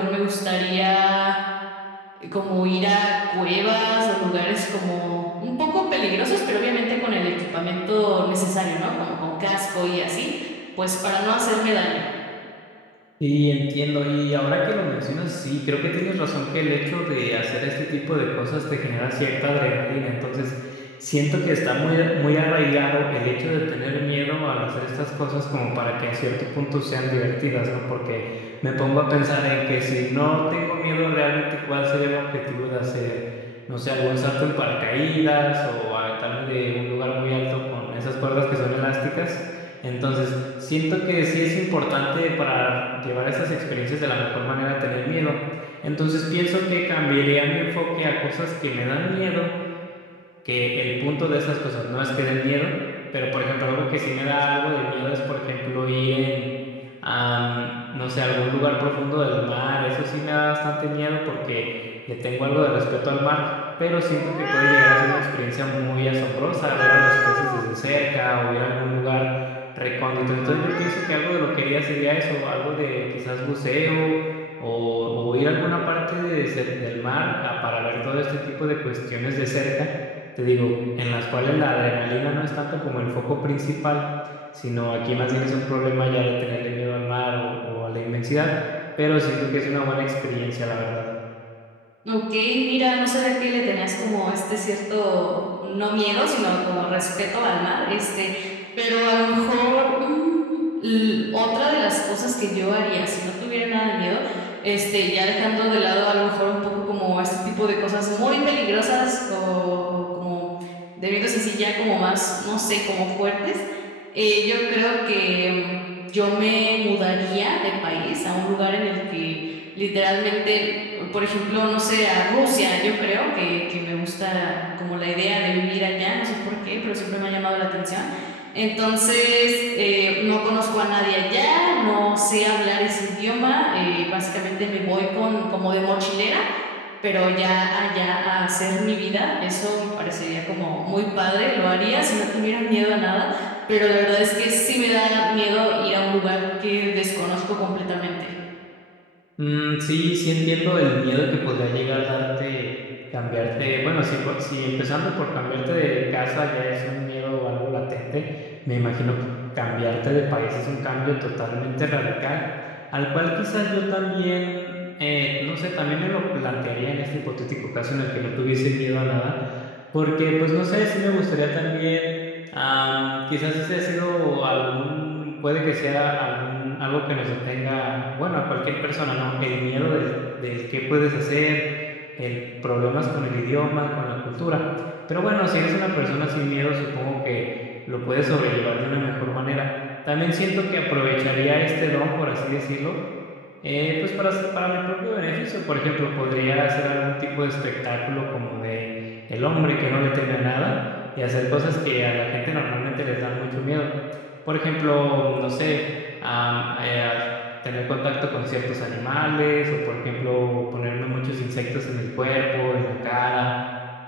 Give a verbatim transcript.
Me gustaría como ir a cuevas o lugares como un poco peligrosos, pero obviamente con el equipamiento necesario, ¿no? Como con casco y así, pues para no hacerme daño. Sí, entiendo. Y ahora que lo mencionas, sí, creo que tienes razón que el hecho de hacer este tipo de cosas te genera cierta adrenalina. Entonces, siento que está muy, muy arraigado el hecho de tener miedo al hacer estas cosas como para que a cierto punto sean divertidas, ¿no? Porque me pongo a pensar en que si no tengo miedo realmente, ¿cuál sería el objetivo de hacer, no sé, algún salto en paracaídas o aventarme de un lugar muy alto con esas cuerdas que son elásticas? Entonces, siento que sí es importante para llevar estas experiencias de la mejor manera tener miedo. Entonces, pienso que cambiaría mi enfoque a cosas que me dan miedo, que el punto de esas cosas no es que den miedo, pero por ejemplo, algo que sí me da algo de miedo es, por ejemplo, ir en, am, no sé, algún lugar profundo del mar. Eso sí me da bastante miedo porque le tengo algo de respeto al mar, pero siento que puede llegar a ser una experiencia muy asombrosa, ver a los peces desde cerca o ir a algún lugar recóndito. Entonces yo pienso que algo de lo que haría sería eso, algo de quizás buceo o, o ir a alguna parte de- del mar a- para ver todo este tipo de cuestiones de cerca. Te digo, en las cuales la adrenalina no es tanto como el foco principal, sino aquí más bien es un problema ya de tenerle miedo al mar o, o a la inmensidad, pero siento que es una buena experiencia, la verdad. Ok, mira, no sabía que le tenías como este cierto, no miedo, sino como respeto al mar, este, pero a lo mejor mm, l- otra de las cosas que yo haría si no tuviera nada de miedo, este, ya dejando de lado a lo mejor un poco como este tipo de cosas muy peligrosas o, o como debiéndose así ya como más, no sé, como fuertes, eh, yo creo que mm, yo me mudaría de país a un lugar en el que literalmente, por ejemplo, no sé, a Rusia, yo creo que, que me gusta como la idea de vivir allá, no sé por qué, pero siempre me ha llamado la atención. Entonces, eh, no conozco a nadie allá, no sé hablar ese idioma, eh, básicamente me voy con, como de mochilera, pero ya allá a hacer mi vida, eso me parecería como muy padre, lo haría si no tuviera miedo a nada, pero la verdad es que sí me da miedo ir a un lugar que desconozco completamente. Mm, sí, sí entiendo el miedo que podría llegar a darte cambiarte, bueno, si, por- si empezando por cambiarte de casa ya es un miedo o algo latente, me imagino que cambiarte de país es un cambio totalmente radical, al cual quizás yo también, eh, no sé, también me lo plantearía en este hipotético caso en el que no tuviese miedo a nada, porque pues no sé, si me gustaría también, am, quizás ese ha sido algún, puede que sea algún, algo que nos detenga, bueno, a cualquier persona, ¿no? El miedo del, del qué puedes hacer, el problemas con el idioma, con la cultura. Pero bueno, si eres una persona sin miedo, supongo que lo puedes sobrellevar de una mejor manera. También siento que aprovecharía este don, por así decirlo, eh, pues para, para mi propio beneficio. Por ejemplo, podría hacer algún tipo de espectáculo como de el hombre que no le teme a nada y hacer cosas que a la gente normalmente les dan mucho miedo. Por ejemplo, no sé, a, a tener contacto con ciertos animales o por ejemplo ponerme muchos insectos en el cuerpo, en la cara.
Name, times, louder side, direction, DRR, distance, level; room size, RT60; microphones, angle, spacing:
voice 1, 0.0-1.4 2.2-10.5 10.8-12.0 92.0-113.8 114.1-115.8 116.1-136.7 137.0-148.3, equal, 35° right, -3 dB, 2.3 m, -22 dB
voice 2, 13.2-49.5 50.4-52.8 53.1-56.5 57.0-63.5 63.8-74.2 74.6-78.3 78.6-79.9 80.4-84.1 84.5-91.1 149.4-152.7 153.1-159.3 159.5-169.7 169.9-172.1 172.5-180.1 180.4-181.6 182.2-184.7 185.1-187.5 187.9-189.7 190.1-193.0 193.6-200.8 201.2-203.9 204.5-205.9 206.2-207.3 207.6-213.5, left 1 dB, 20° left, -2 dB, 1.3 m, -23 dB
sound 1, 64.1-65.3 66.7-67.6 70.4-71.2, left 1 dB, 5° left, 0.5 m, -20 dB
14.0 x 7.8 x 5.8 m, 2.2 s
head